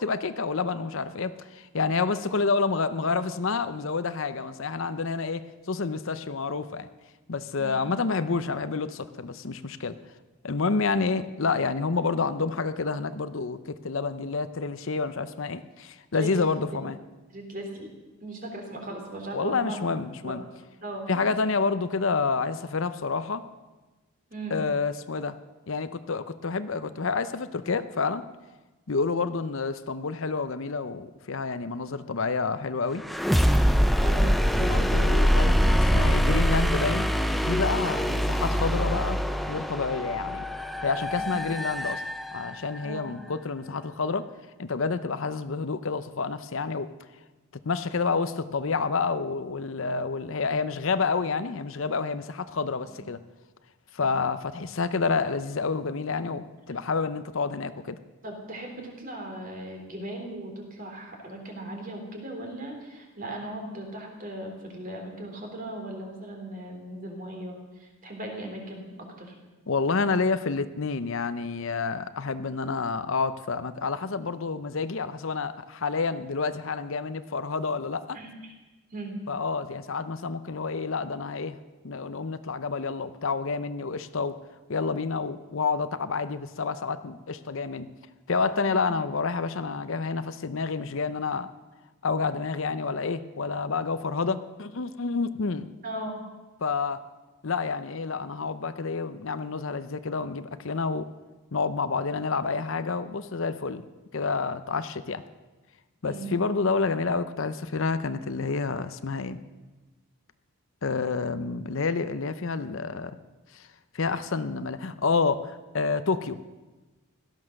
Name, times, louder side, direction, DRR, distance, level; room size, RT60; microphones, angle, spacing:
voice 1, 0.0-6.9 7.3-10.0 10.4-17.0 19.3-20.4 21.1-23.4 24.5-25.4 25.7-28.2 28.9-33.0 34.6-37.1 37.4-39.2 39.5-40.4 40.8-42.0 42.3-44.3 44.6-46.9 47.6-53.2 53.9-58.0 69.7-78.2 79.3-81.6 81.8-84.4 84.7-87.9 88.3-91.5 92.0-95.7 96.6-97.0 97.4-101.1 101.5-103.8 104.1-105.2 106.0-109.4 110.8-113.1 113.5-113.7 113.9-116.4, left 4 dB, 65° left, 12 dB, 0.7 m, -29 dB
voice 2, 17.3-17.9 18.2-19.8 20.2-20.4 20.8-21.2 24.3-24.6 34.0-34.4 41.2-41.4 42.8-43.2 52.8-53.0 54.0-54.2 58.2-69.3 78.1-78.5 78.9-79.2 88.7-88.8 95.8-96.3 106.0-106.3, right 1 dB, 40° right, 2 dB, 3.4 m, -38 dB
sound 1, 33.0-42.8, equal, ahead, 0.5 m, -24 dB
17.0 x 13.0 x 6.5 m, 1.2 s
head